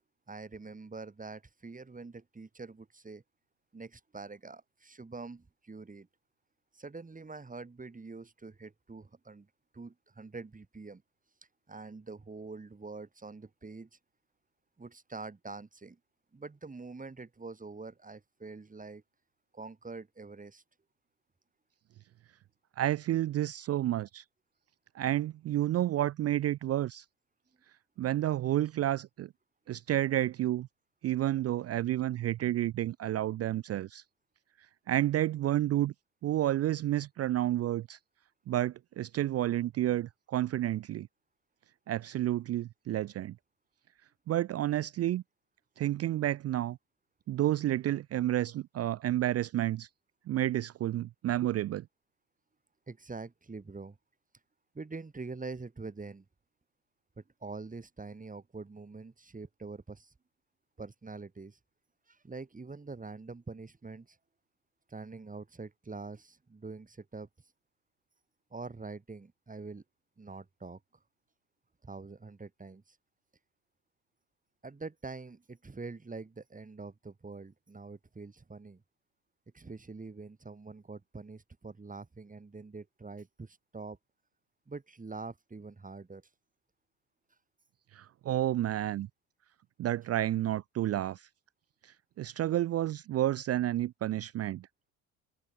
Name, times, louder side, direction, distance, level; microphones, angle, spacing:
voice 1, 0.3-3.2 3.7-6.1 6.7-9.5 9.7-11.0 11.7-13.9 14.8-16.0 16.3-19.0 19.5-20.6 52.9-54.0 54.7-56.2 57.2-60.1 60.8-61.6 62.1-64.2 64.9-67.3 68.5-69.8 70.2-70.8 71.8-73.0 74.6-78.8 79.5-84.0 84.7-86.2, right 3 dB, 20° right, 4.3 m, -45 dB
voice 2, 22.8-24.2 24.9-27.0 28.0-29.3 29.7-30.7 31.0-34.0 34.9-35.9 36.2-38.0 38.5-41.1 41.9-43.3 44.3-45.2 45.8-46.8 47.3-49.9 50.3-51.8 87.9-89.1 89.8-91.2 92.2-94.7, right 13 dB, 35° right, 0.5 m, -30 dB
hypercardioid pair, 70°, 42 cm